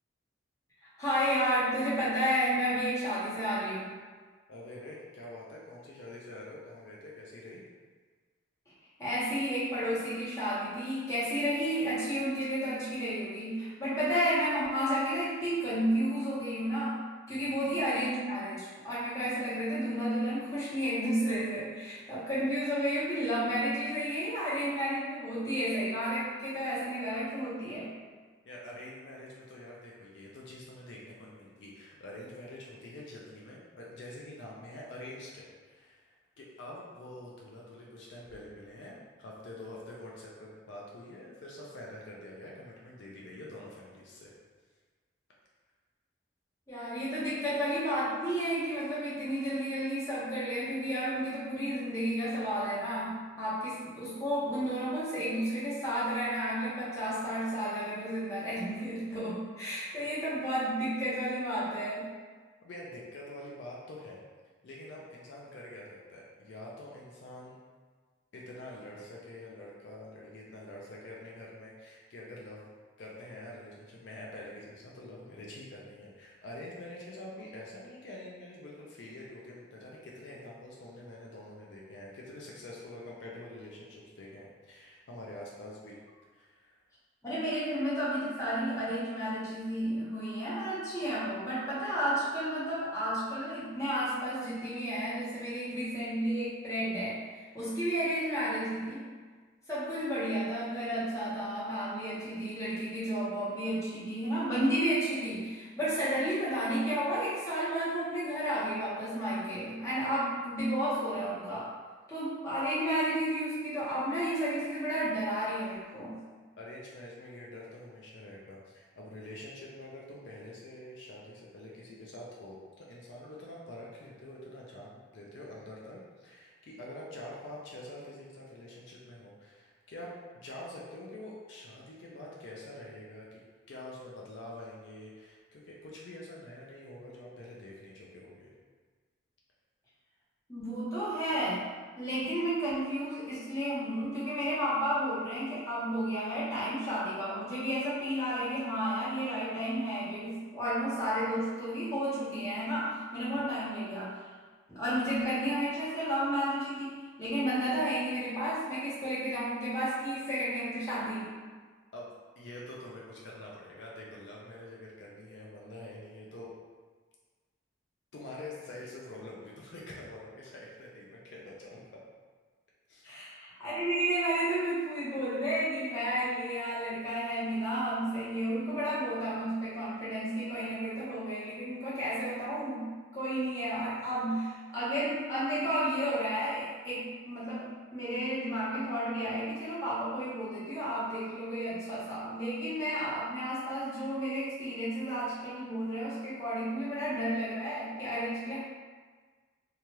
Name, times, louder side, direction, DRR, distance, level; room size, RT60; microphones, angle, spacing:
voice 1, 1.0-3.9 9.0-27.9 46.7-62.1 87.2-97.3 97.5-99.1 99.7-111.7 112.1-116.2 140.5-141.7 142.0-154.2 154.7-161.3 173.0-198.6, equal, 15° left, -10 dB, 0.8 m, -32 dB
voice 2, 4.5-7.6 17.3-17.4 28.4-44.4 62.6-64.2 64.6-67.6 68.3-72.6 73.0-86.0 86.3-86.8 116.6-133.4 133.7-138.5 161.9-162.1 162.4-166.5 168.1-172.0 172.9-173.4, left 1 dB, 65° left, -3 dB, 0.4 m, -46 dB
2.8 x 2.3 x 3.0 m, 1.4 s
head